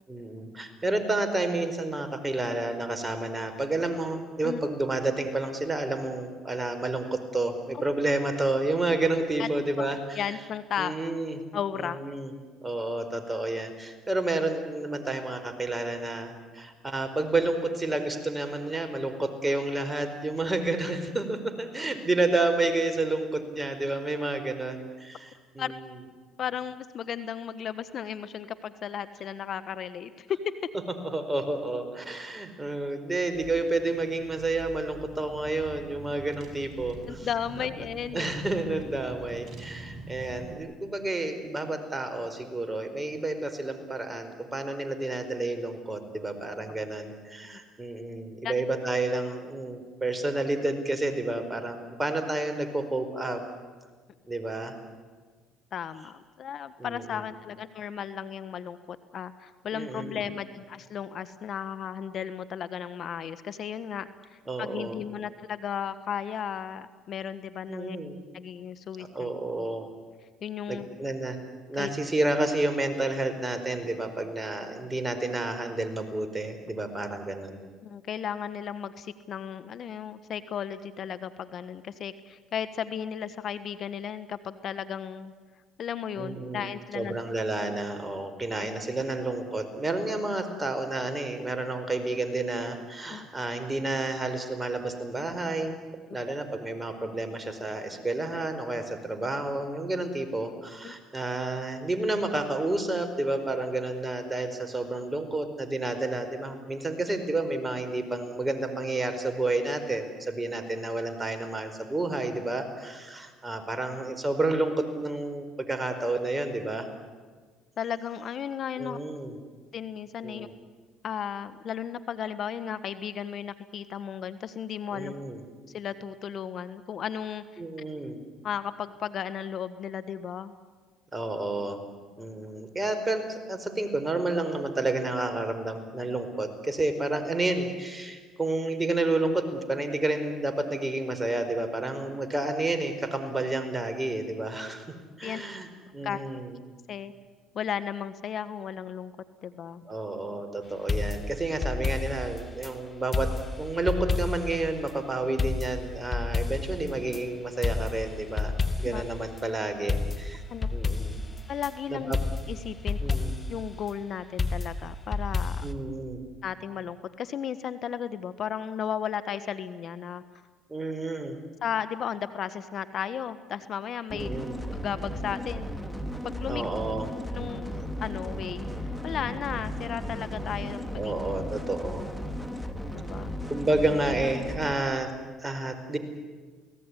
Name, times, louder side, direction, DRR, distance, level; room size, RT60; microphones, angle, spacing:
voice 1, 0.1-10.4 10.8-11.4 11.8-12.3 12.6-25.9 31.1-37.3 38.1-53.4 54.3-54.7 56.8-57.3 59.7-60.2 64.5-65.0 67.7-68.2 69.0-69.9 70.7-71.4 71.7-77.6 86.2-95.7 96.1-116.9 118.8-119.4 120.2-120.5 124.9-125.4 127.6-128.2 131.1-131.8 132.2-144.9 145.2-145.7 145.9-146.6 149.8-153.3 153.6-158.5 158.8-160.4 160.7-161.2 161.9-162.2 163.0-163.3 165.6-166.2 170.7-171.4 174.1-174.5 176.5-177.1 181.0-182.1 183.5-185.1 185.4-186.0, right 2 dB, 15° right, 8 dB, 4.7 m, -30 dB
voice 2, 10.2-10.9 11.5-12.0 25.6-25.7 26.4-30.4 37.1-38.3 46.7-46.8 47.4-47.6 48.4-48.5 55.7-68.0 68.3-69.3 70.4-70.9 71.8-71.9 77.8-85.3 85.8-87.1 88.6-88.7 93.1-93.3 100.8-100.9 117.8-119.0 119.7-120.5 121.0-125.1 125.7-127.6 128.4-130.5 145.2-145.4 146.0-146.2 146.9-147.1 147.5-149.1 149.4-149.8 158.8-159.0 160.5-160.7 161.5-162.1 162.5-163.0 163.5-165.7 166.4-170.2 171.6-174.3 174.7-175.7 176.2-176.6 177.3-177.7 178.0-181.2 182.9-183.3, left 8 dB, 55° left, 13 dB, 1.2 m, -35 dB
Car / Engine, 33.3-40.5, right 3 dB, 40° right, 6.3 m, -45 dB
sound 1, 150.9-152.7 153.1-154.6 154.9-155.0 155.4-157.2 157.6-159.1 159.4-159.5 159.9-161.7 162.1-163.6 164.4-165.7, left 4 dB, 25° left, 2.5 m, -30 dB
sound 2, 174.1-184.7, equal, ahead, 3.2 m, -35 dB
29.0 x 18.5 x 9.9 m, 1.5 s
supercardioid pair, 80°, 0 cm